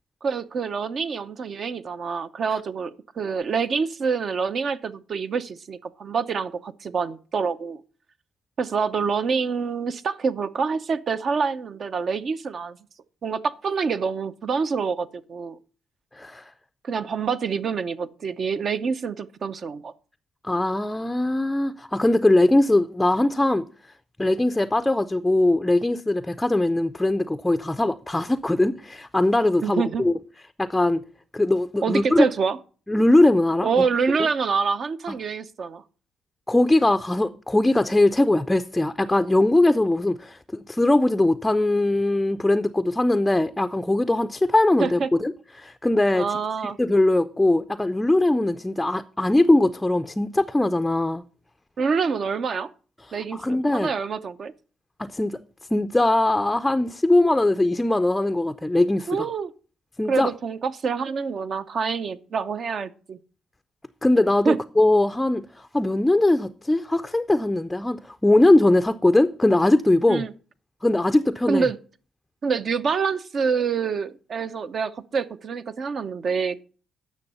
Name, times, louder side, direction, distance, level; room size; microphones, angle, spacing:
voice 1, 0.2-7.8 8.6-12.8 13.2-15.6 16.8-19.9 29.6-30.0 31.8-32.6 33.6-35.8 44.8-45.1 46.1-46.8 51.8-52.7 53.1-54.5 59.1-59.5 60.1-63.2 64.4-64.6 70.1-70.3 71.5-71.8 72.4-76.6, right 5 dB, 50° right, 0.7 m, -26 dB
voice 2, 16.1-16.5 20.4-23.7 24.2-30.2 30.6-31.0 31.3-32.2 32.9-33.7 36.5-46.3 46.8-51.2 53.1-53.9 55.0-55.4 55.7-59.3 60.0-60.3 64.0-70.2 70.8-71.6, left 2 dB, 10° left, 0.4 m, -21 dB
9.7 x 6.4 x 5.5 m
cardioid pair, 90°, 0 cm